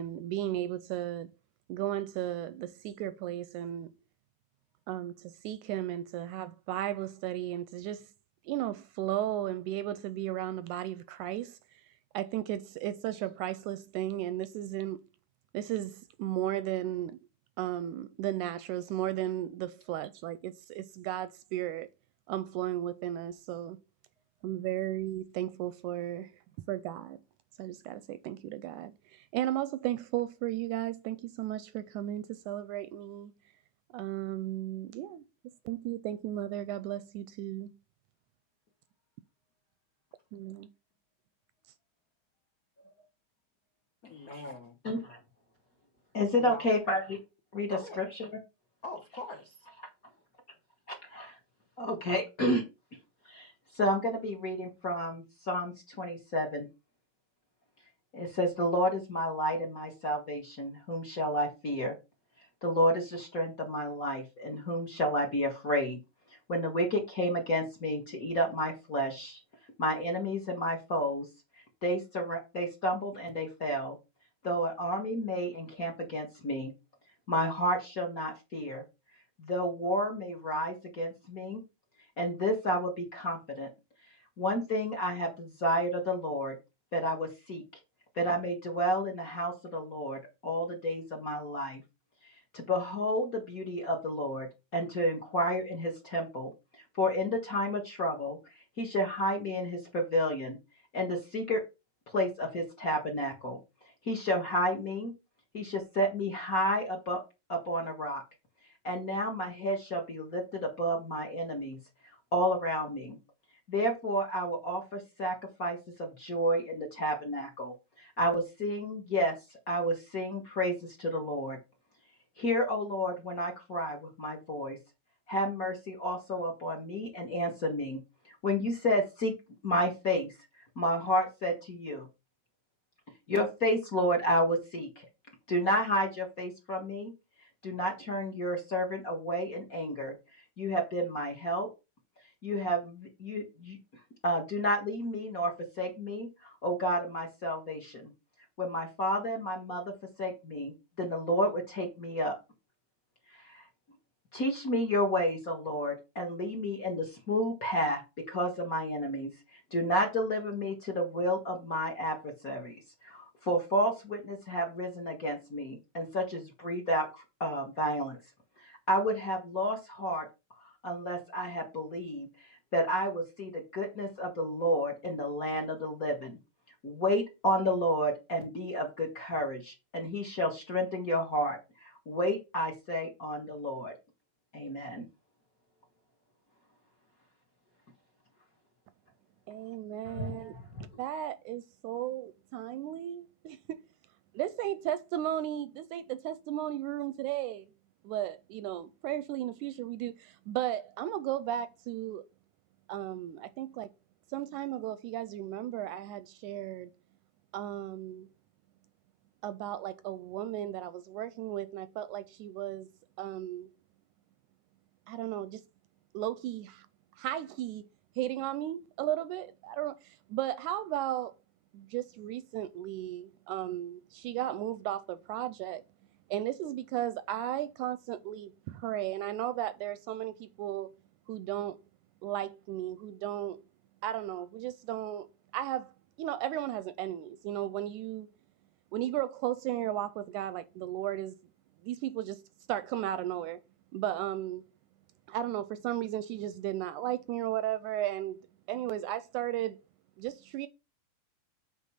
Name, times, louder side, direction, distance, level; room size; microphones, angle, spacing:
voice 1, 0.0-1.3 1.7-3.9 4.9-8.1 8.4-15.0 15.5-17.3 17.6-21.9 22.3-23.8 24.4-26.4 26.7-27.2 27.6-33.4 33.9-35.2 35.7-37.8 40.3-40.7 189.5-190.6 191.0-193.9 194.3-197.7 198.0-202.3 202.9-203.9 204.3-206.9 207.5-208.3 209.4-212.9 213.2-213.7 215.1-215.6 216.1-216.9 217.2-217.8 218.2-221.3 221.7-225.8 226.3-230.9 231.3-231.8 232.2-233.6 234.0-235.9 236.2-238.3 238.9-241.4 241.8-242.4 242.7-243.6 243.9-244.6 245.3-249.8 250.2-250.7, right 13 dB, 80° right, 1.9 m, -35 dB
voice 2, 44.0-44.8 46.4-46.7 47.7-48.1 48.8-49.7, left 2 dB, 70° left, 0.8 m, -43 dB
voice 3, 44.8-45.2 46.1-47.2 47.5-48.3 50.9-51.3 51.8-52.6 53.3-56.7 58.1-61.9 62.6-66.0 66.5-69.4 69.8-71.3 71.8-73.9 74.4-76.7 77.3-78.8 79.4-81.6 82.2-83.7 84.4-86.6 86.9-87.6 88.2-91.8 92.5-94.5 94.7-96.5 97.0-98.4 98.8-100.6 100.9-101.6 102.1-103.6 104.1-105.1 105.5-107.2 107.5-108.2 108.8-111.8 112.3-113.2 113.7-119.3 119.7-121.6 122.4-124.8 125.3-128.0 128.4-129.3 129.6-130.3 130.7-132.1 133.3-135.1 135.5-137.1 137.6-140.1 140.6-141.7 142.4-143.8 144.2-148.1 148.6-149.9 150.2-150.7 151.0-152.3 153.4-153.6 154.3-158.0 158.3-159.3 159.7-168.2 168.6-170.3 170.8-176.4 176.8-183.9 184.5-185.0 190.0-190.4, equal, 40° left, 1.4 m, -31 dB
8.3 x 4.0 x 5.6 m
omnidirectional pair, 3.7 m